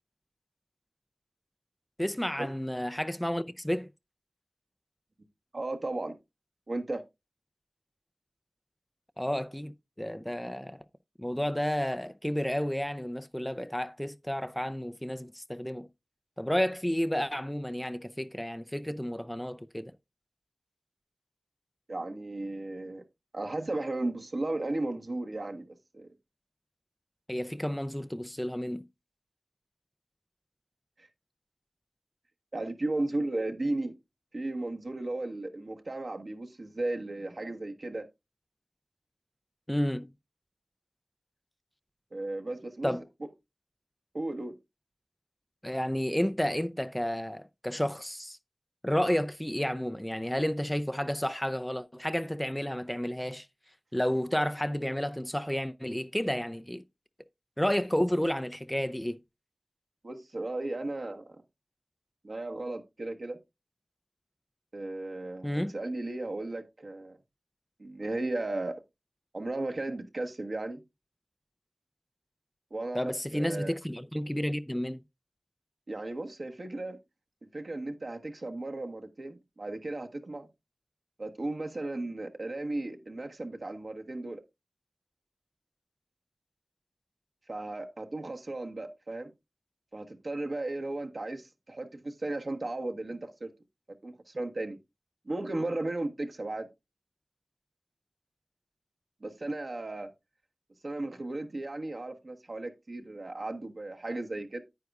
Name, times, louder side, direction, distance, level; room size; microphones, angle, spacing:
voice 1, 2.0-3.9 9.2-10.8 11.2-15.9 16.4-19.9 27.3-28.9 39.7-40.1 42.8-43.0 45.6-48.4 48.8-53.5 53.9-56.8 57.6-59.2 65.4-65.8 72.9-75.0, equal, 10° left, 0.4 m, -31 dB
voice 2, 5.5-6.2 6.7-7.0 21.9-23.0 23.3-26.1 31.0-31.1 32.5-33.9 34.3-38.1 42.1-42.9 44.1-44.5 60.0-61.4 62.2-63.4 64.7-67.2 67.8-68.8 69.3-70.8 72.7-73.7 75.9-77.0 77.5-80.5 81.2-84.4 87.5-89.3 89.9-93.5 94.0-94.8 95.2-96.7 99.2-100.1 100.8-104.6, right 2 dB, 60° right, 1.3 m, -35 dB
9.4 x 9.2 x 2.4 m
wide cardioid pair, 50°, 0 cm